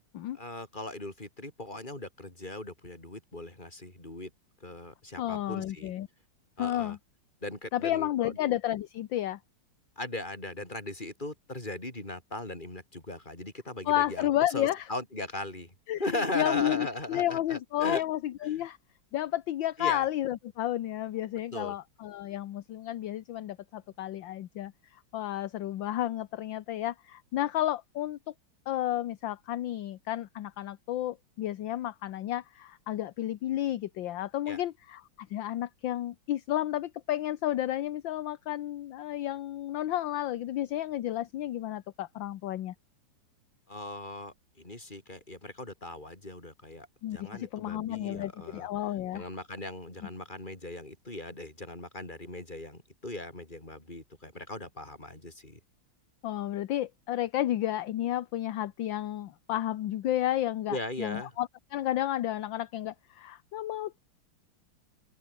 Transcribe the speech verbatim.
Mhm. Eee, kalau Idul Fitri pokoknya udah kerja, udah punya duit, boleh ngasih duit ke siapa pun Oke. sih. Heeh. Heeh. Dan ke Tapi dan emang kalau berarti ada tradisi itu ya? Ada ada, dan tradisi itu terjadi di Natal dan Imlek juga, Kak. Jadi kita Wah, bagi-bagi seru angpao banget se ya. setahun tiga kali. Yang belum kerja, yang masih sekolah, yang masih kuliah, dapat tiga Iya. kali satu tahun ya. Biasanya kalau, Betul. eee, yang muslim kan biasanya cuman dapat satu kali aja. Wah, seru banget ternyata ya. Nah, kalau untuk, eee, misalkan nih, kan anak-anak tuh biasanya makanannya agak pilih-pilih gitu ya, atau Ya. mungkin ada anak yang Islam tapi kepengen saudaranya misal makan, eee, yang non halal gitu, biasanya ngejelasinnya gimana tuh, Kak, orang tuanya? Eee, ini sih kayak ya mereka udah tahu aja, udah kayak, Mmm, "Jangan dikasih itu pemahaman ya babi," berarti dari heeh, awal ya. "jangan makan yang jangan makan meja yang itu ya, deh jangan makan dari meja yang itu ya, meja yang babi itu." Kayak mereka udah paham aja sih. Oh, berarti mereka juga ini ya, punya hati yang paham juga ya, yang nggak Iya yang nggak iya. ngotot. Kan kadang ada anak-anak yang nggak, "Nggak mau"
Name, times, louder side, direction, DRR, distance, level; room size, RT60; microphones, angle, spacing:
voice 1, 0.3-4.3 4.6-5.9 6.6-7.0 7.4-8.4 10.0-14.3 14.5-15.7 16.0-18.0 18.4-18.6 19.8-20.0 21.5-21.7 34.5-34.6 43.7-48.7 49.1-55.6 60.7-61.3, left 2 dB, 20° left, 5.1 m, -38 dB
voice 2, 5.2-6.1 6.6-7.0 7.7-9.4 13.8-14.9 15.9-18.8 19.1-28.3 28.7-42.7 47.0-49.2 56.2-64.0, left 13 dB, 65° left, 1.5 m, -32 dB
open air
omnidirectional pair, 2.3 m